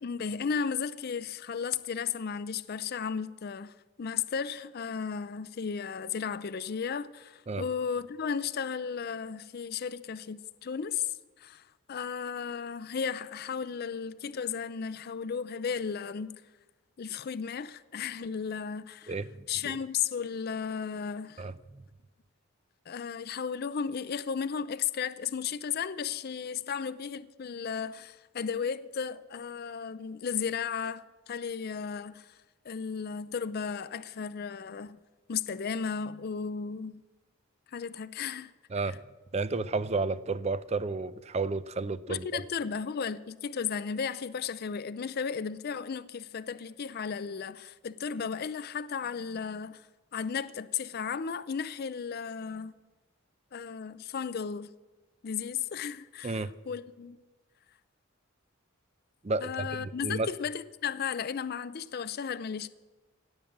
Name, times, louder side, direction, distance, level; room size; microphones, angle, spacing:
voice 1, 0.0-11.6 11.9-16.4 17.0-19.2 19.5-21.5 22.9-32.3 32.7-35.0 35.3-37.0 37.7-38.5 38.9-39.0 42.1-49.8 50.1-52.7 53.5-54.7 55.2-57.2 59.4-62.7, left 6 dB, 45° left, 0.4 m, -34 dB
voice 2, 21.4-21.8 38.7-39.0 39.3-42.4 56.2-56.5 59.2-60.3, right 3 dB, 30° right, 0.5 m, -32 dB
17.5 x 7.5 x 8.3 m
head